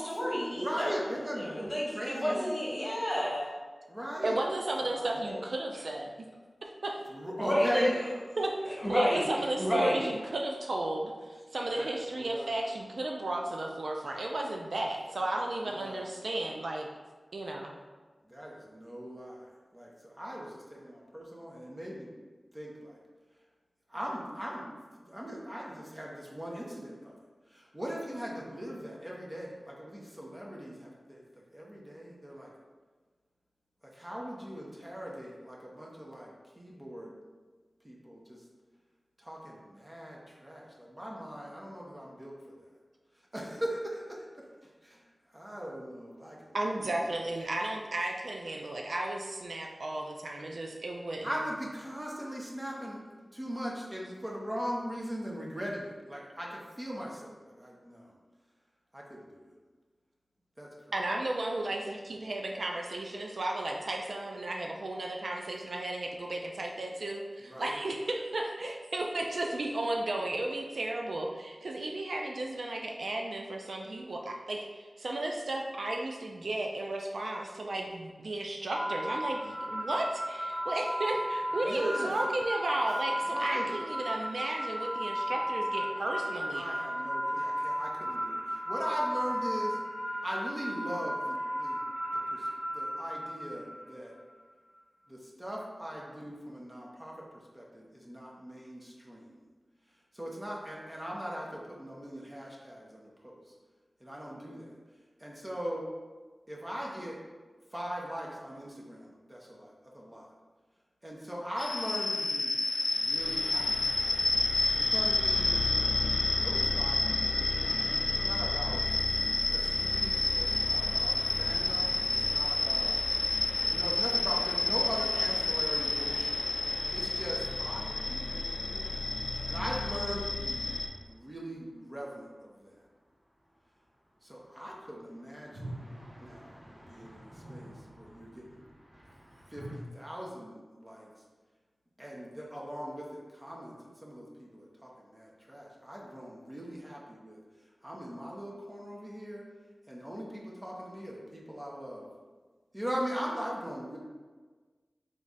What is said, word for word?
story either. Right. Like, it wasn't, yeah. Right. It wasn't some of the stuff you could have said. Okay. Right. Some of the stories right. you could have told, some of the history and facts you could have brought to the forefront. It wasn't that. So I don't even understand, like, you know. That is no lie. Like, so I was just taking it on personal, and it made me think, like, I'm, I'm, I'm just, I just had this one incident of it. What if you had to live that every day? Like, all these celebrities have this, like, every day, they're like, like, how would you interrogate, like, a bunch of, like, keyboard people just talking mad trash? Like, my mind, I don't know that I'm built for that. I don't know. Like, I'm definitely, I don't, I couldn't handle, like, I would snap all the time. It just, it wouldn't. I would be constantly snapping too much and for the wrong reasons and regretting it. Like, I could feel myself. Like, I, no, I couldn't do it. That's crazy. And I'm the one who likes to keep having conversations, so I would, like, type something, and then I have a whole nother conversation in my head, and I have to go back and type that too. Right. Like, it would just be ongoing. It would be terrible. Because even having just been, like, an admin for some people, I, like, some of the stuff I used to get in response to, like, the instructors, I'm like, what? What, what are you talking about? Like, so I couldn't even imagine what the instructors get personally. I have no clue. I can't. I couldn't do it. What I've learned is I really love the the, the, the idea that the stuff I do from a nonprofit perspective is not mainstream. So it's not, and, and I'm not out there putting a million hashtags under posts, and I don't do that. And so if I get five likes on Instagram, that's a lot. That's a lot. And so I've learned to be really happy because it means those five people. It's not about prestige, it's not about fandom, it's not about, you know, it's nothing about, there's no other ancillary bullshit. It's just five people. And I've learned to be really reverent of that. So I couldn't imagine now being in a space where you're getting fifty thousand and the, along with the comments, and some of those people are talking mad trash. I've grown really happy with, I'm in my little corner over here, and the only people talking to me are the people I love. You know what I mean? I'm, I've grown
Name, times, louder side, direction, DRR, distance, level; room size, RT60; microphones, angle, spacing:
voice 1, 0.0-3.5 7.4-8.1 8.7-10.1, equal, 10° left, -5 dB, 1.3 m, -30 dB
voice 2, 0.6-1.6 1.9-2.5 3.9-4.4 4.8-5.2 7.1-7.9 10.1-10.3 11.7-12.5 15.1-15.3 15.6-16.0 18.3-22.1 22.5-23.0 23.9-27.1 27.5-31.2 31.5-32.5 33.8-37.2 37.8-38.4 39.2-42.7 43.3-44.3 44.8-45.0 45.3-47.2 51.2-58.1 58.9-59.5 60.6-60.7 67.4-67.8 80.7-80.8 81.6-82.1 83.3-83.7 86.5-89.8 90.2-91.8 92.3-94.1 95.1-97.3 97.5-99.5 100.1-103.4 104.0-104.7 105.2-105.9 106.5-107.2 107.7-110.3 111.0-112.5 113.0-114.2 114.8-115.6 116.4-117.8 118.1-118.8 119.5-123.0 123.7-126.4 126.9-129.0 129.3-130.7 131.1-132.7 134.2-135.9 136.2-138.6 139.5-141.1 142.0-147.4 147.8-149.4 149.9-152.1 152.7-154.0, equal, 20° right, -3 dB, 0.8 m, -40 dB
voice 3, 4.2-6.1 6.8-7.0 8.4-16.9 17.3-17.7 46.5-51.3 60.9-86.6, right 2 dB, 80° right, 1 dB, 0.4 m, -34 dB
sound 1, 78.7-93.9, equal, 30° left, 0.5 m, -34 dB
sound 2, 111.6-130.9, left 2 dB, 80° left, 0.5 m, -29 dB
sound 3, 125.1-128.9 129.2-129.3 129.5-129.6 134.6-139.8, right 1 dB, 55° right, 1.4 m, -49 dB
3.6 x 3.1 x 4.0 m, 1.4 s
wide cardioid pair, 85°, 0 cm